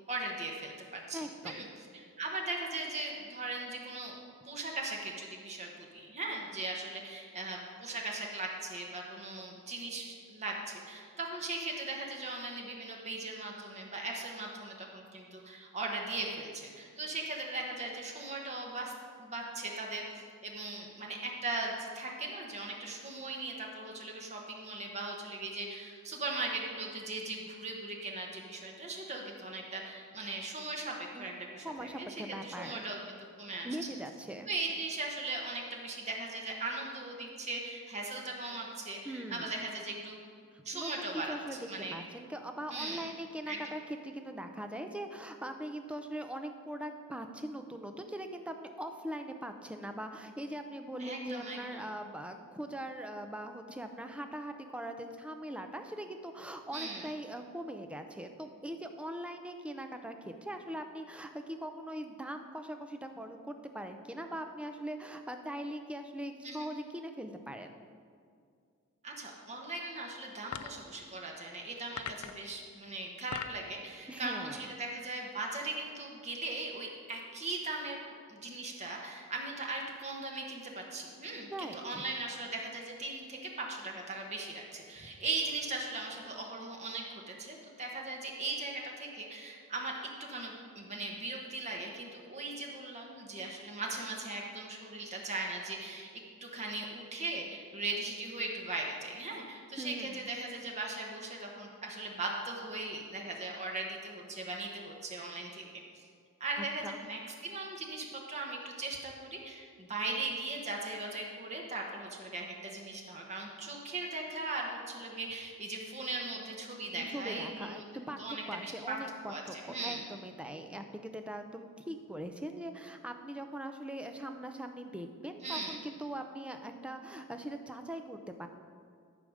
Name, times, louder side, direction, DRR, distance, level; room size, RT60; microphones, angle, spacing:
voice 1, 0.1-1.6 1.9-4.2 4.4-20.0 20.4-32.1 32.4-33.7 34.5-40.2 40.6-41.3 41.7-41.9 42.7-43.1 43.5-43.7 51.0-51.9 56.7-57.1 66.4-66.7 69.0-78.0 78.3-89.9 90.3-96.1 96.4-105.6 105.9-106.0 106.4-117.8 118.2-119.0 119.3-120.0 125.4-125.8, right 2 dB, 30° right, 0 dB, 1.1 m, -39 dB
voice 2, 1.1-1.6 31.1-31.3 31.6-32.9 33.6-34.5 39.0-39.5 40.5-67.8 74.1-74.8 81.5-82.0 99.8-100.2 106.6-107.0 116.9-118.2 118.5-128.5, right 1 dB, 5° right, 6 dB, 0.6 m, -41 dB
sound 1, 70.4-70.9 72.0-72.5 73.1-73.7, left 8 dB, 70° left, 0.4 m, -41 dB
12.5 x 5.1 x 6.4 m, 2.2 s
head